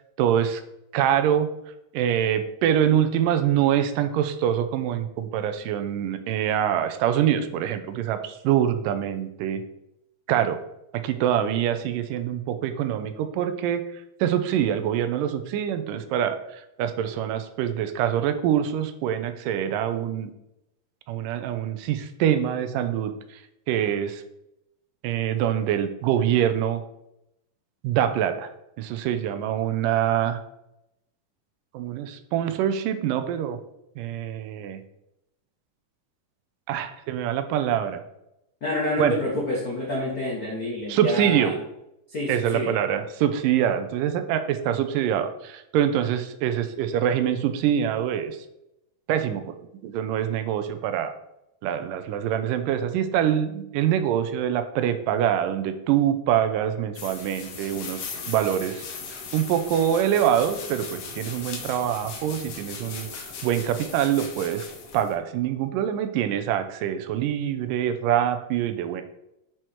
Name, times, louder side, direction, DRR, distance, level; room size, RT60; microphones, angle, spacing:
voice 1, 0.2-0.6 0.9-1.5 1.9-9.6 10.3-10.6 10.9-13.9 14.2-20.3 21.1-23.4 23.7-24.2 25.0-26.8 27.8-28.5 28.8-30.4 31.7-33.6 34.0-34.8 36.7-38.0 39.0-39.2 40.9-41.5 42.3-48.5 49.1-49.6 49.8-51.1 51.6-58.8 59.1-64.7 64.9-69.0, right 10 dB, 85° right, 9 dB, 2.3 m, -25 dB
voice 2, 38.6-41.6 42.1-42.8, left 2 dB, 65° left, -3 dB, 0.9 m, -28 dB
sound 1, 56.9-65.1, left 5 dB, 85° left, 2.8 m, -38 dB
8.0 x 4.6 x 4.4 m, 0.86 s
omnidirectional pair, 3.8 m